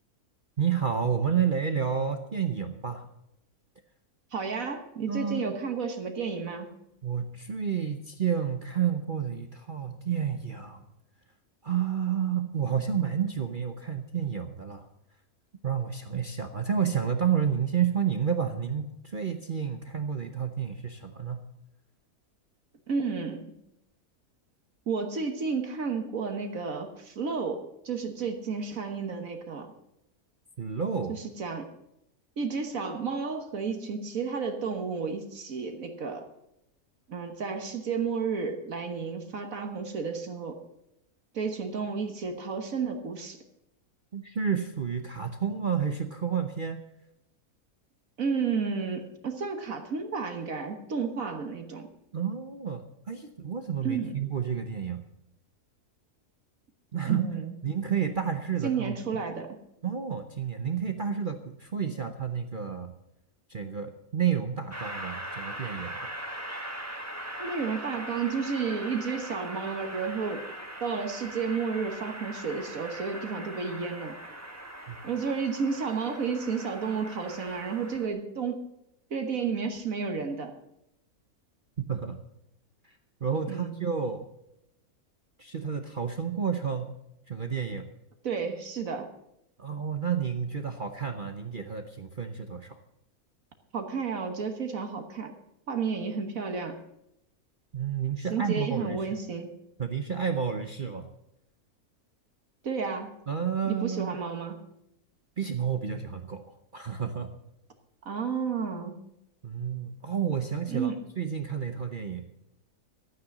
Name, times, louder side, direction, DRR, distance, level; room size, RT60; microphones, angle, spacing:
voice 1, 0.6-3.1 5.1-5.5 7.0-10.8 11.6-14.9 15.6-21.4 30.6-31.2 44.1-46.8 52.1-55.0 56.9-57.2 57.6-59.0 59.8-62.9 63.5-66.1 74.9-75.0 81.8-82.2 82.8-83.0 83.2-84.3 85.4-87.0 87.3-87.9 89.6-92.8 97.7-99.0 99.8-101.1 103.3-104.2 105.4-107.3 109.4-112.3, right 7 dB, 40° right, 6 dB, 0.9 m, -30 dB
voice 2, 4.3-6.7 22.9-23.5 24.9-29.7 31.1-31.7 32.4-36.2 37.1-40.6 41.3-43.4 48.2-51.9 53.8-54.1 57.1-57.6 58.6-59.6 61.9-62.0 67.4-70.4 70.8-74.2 75.0-78.6 79.1-80.5 83.5-83.7 88.2-89.1 93.7-95.3 95.7-96.8 98.3-99.5 102.6-103.1 103.6-104.6 108.0-109.0 110.7-111.0, right 5 dB, 65° right, 5 dB, 1.7 m, -32 dB
Train, 64.7-78.1, right 1 dB, 10° right, 1.6 m, -40 dB
13.0 x 9.2 x 7.2 m, 0.82 s
omnidirectional pair, 1.6 m